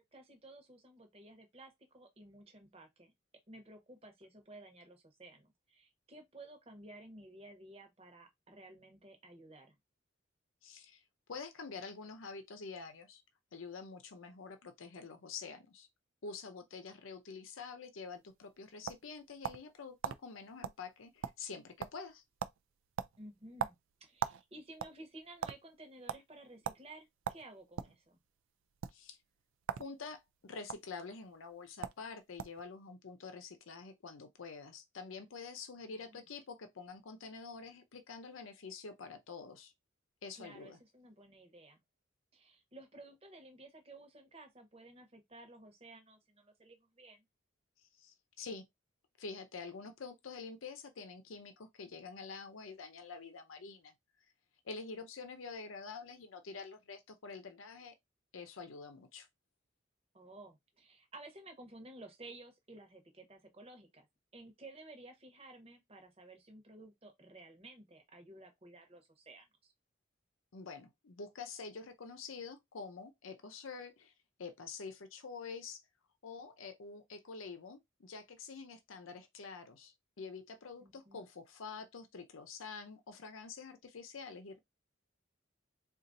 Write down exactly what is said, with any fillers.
Casi todos usan botellas de plástico y mucho empaque. Me preocupa si eso puede dañar los océanos. ¿Qué puedo cambiar en mi día a día para realmente ayudar? Puedes cambiar algunos hábitos diarios. Ayuda mucho mejor a proteger los océanos. Usa botellas reutilizables, lleva tus propios recipientes y elige productos con menos empaque siempre que puedas. Uh-huh. Y si en mi oficina no hay contenedores para reciclar, ¿qué hago con eso? Junta reciclables en una bolsa aparte y llévalos a un punto de reciclaje cuando puedas. También puedes sugerir a tu equipo que pongan contenedores explicando el beneficio para todos. Eso ayuda. Claro, esa es una buena idea. ¿Los productos de limpieza que uso en casa pueden afectar los océanos si no los elijo bien? Sí, fíjate, algunos productos de limpieza tienen químicos que llegan al agua y dañan la vida marina. Elegir opciones biodegradables y no tirar los restos por el drenaje, eso ayuda mucho. Oh, a veces me confunden los sellos y las etiquetas ecológicas. ¿En qué debería fijarme para saber si un producto realmente ayuda a cuidar los océanos? Bueno, busca sellos reconocidos como EcoCert, E P A Safer Choice o E U Ecolabel, ya que exigen estándares claros. Y evita productos uh-huh. con fosfatos, triclosan o fragancias artificiales.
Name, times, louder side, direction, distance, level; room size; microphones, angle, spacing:
voice 1, 0.0-3.1 3.5-9.7 23.2-23.8 24.0-28.2 36.0-36.2 40.3-41.8 42.3-47.2 60.1-64.1 64.3-69.7 80.8-81.2, right 2 dB, 30° right, 0.9 m, -54 dB
voice 2, 10.6-11.0 11.3-13.2 13.5-15.9 16.2-22.2 28.9-29.2 29.7-39.7 40.2-40.8 48.0-48.6 49.2-53.9 54.6-57.9 58.3-59.3 70.5-74.1 74.4-75.8 76.2-84.6, left 4 dB, 85° left, 0.6 m, -47 dB
sound 1, 18.3-19.7 20.0-20.2 20.6-20.8 21.1-21.6 21.8-22.1 22.4-22.6 23.0-24.4 24.7-25.6 26.1-26.2 26.6-26.8 27.2-28.0 28.7-28.9 29.6-29.9 30.2-30.8 31.5-31.6 31.8-32.0 32.4-32.6, right 7 dB, 75° right, 0.4 m, -39 dB
4.0 x 2.4 x 2.6 m
head